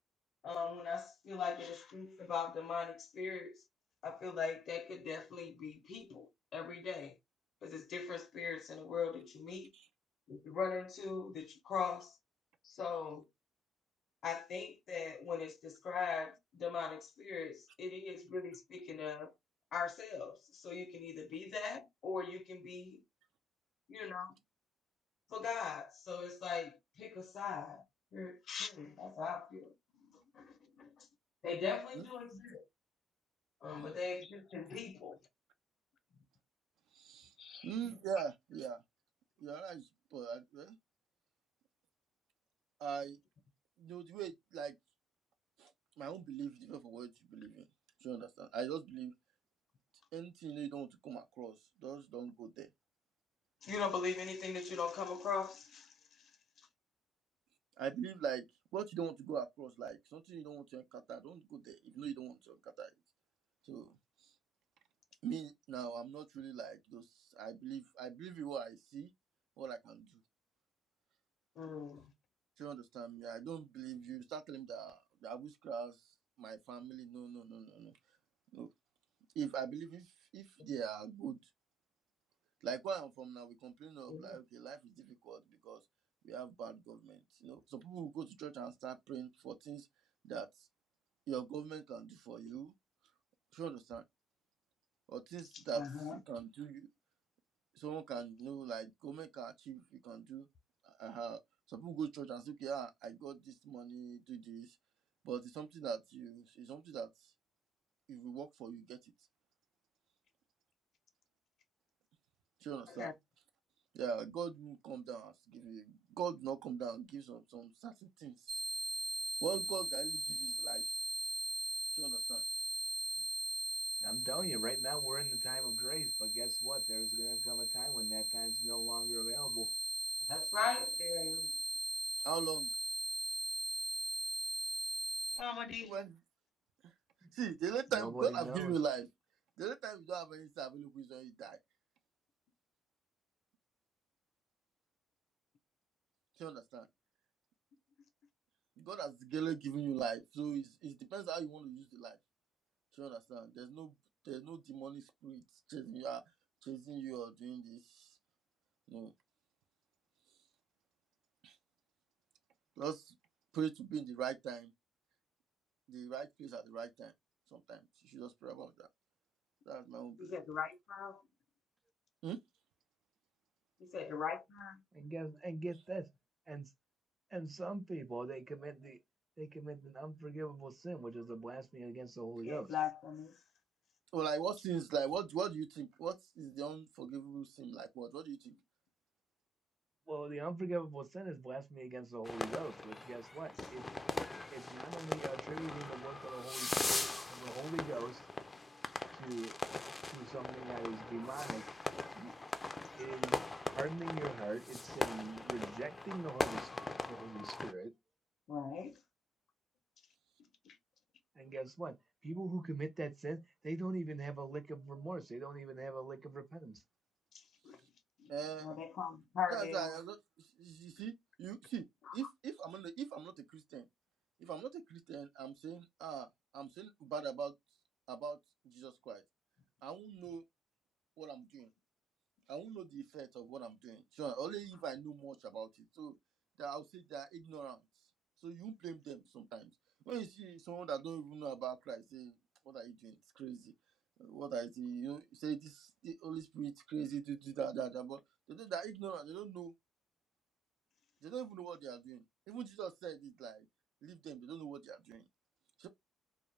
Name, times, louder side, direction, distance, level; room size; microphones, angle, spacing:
voice 1, 0.4-3.6 4.0-7.2 7.6-9.7 10.3-12.2 12.6-13.3 14.2-19.3 19.7-23.0 23.9-24.4 25.3-27.8 28.1-31.1 31.4-32.6 33.6-35.2 37.4-38.2 53.6-55.9 71.6-72.1 80.6-80.7 84.1-84.4 95.7-96.2 112.9-113.1 130.3-131.5 135.4-136.0 170.2-171.2 173.8-174.8 182.4-183.4 208.5-209.0 210.6-210.8 217.3-217.8 218.2-219.9 222.1-222.2, left 6 dB, 65° left, 0.6 m, -41 dB
voice 2, 36.9-37.3 37.6-38.8 39.4-40.8 42.8-43.2 43.8-44.8 45.6-45.7 46.0-47.7 48.0-49.1 50.1-52.7 57.8-58.5 58.7-62.9 63.6-64.0 65.2-69.1 69.6-70.2 72.6-76.0 76.4-77.9 78.5-78.7 79.4-81.4 82.6-85.8 86.2-89.9 90.2-90.5 91.3-92.7 93.5-94.0 95.1-95.8 96.1-96.9 97.8-100.5 100.8-101.4 101.7-104.8 105.2-107.1 108.1-109.1 112.6-113.1 113.9-117.9 118.2-118.4 119.4-120.9 121.9-122.4 132.2-132.7 135.9-136.1 137.3-139.1 139.6-141.6 146.4-146.9 148.8-152.2 152.9-153.9 154.2-155.4 155.7-156.2 156.6-158.1 158.9-159.1 161.4-161.6 162.8-163.2 163.5-164.7 165.9-167.1 167.5-168.9 169.7-170.3 172.2-172.4 184.1-188.6 218.3-218.8 219.5-221.9 222.1-223.9 224.4-226.3 226.5-227.5 228.1-228.4 228.6-229.2 229.8-230.4 231.2-231.7 232.5-235.7 235.9-236.1 236.6-237.8 238.4-239.7 240.1-242.4 242.7-243.7 244.2-248.2 248.5-249.7 251.2-253.7 254.0-255.2 255.8-255.9, right 7 dB, 90° right, 0.4 m, -42 dB
sound 1, 118.5-135.4, right 2 dB, 70° right, 0.8 m, -38 dB
voice 3, 124.0-129.7 137.2-137.3 137.9-138.7 174.9-176.1 176.5-176.7 177.3-179.0 179.4-182.7 190.1-193.9 194.5-198.3 199.1-199.6 200.1-201.7 202.1-202.4 203.0-206.7 207.0-207.9 211.3-212.0 212.2-216.8, right 2 dB, 30° right, 0.6 m, -43 dB
sound 2, 192.3-207.7, left 2 dB, 20° left, 0.3 m, -41 dB
2.3 x 2.1 x 3.1 m
cardioid pair, 90°, 0 cm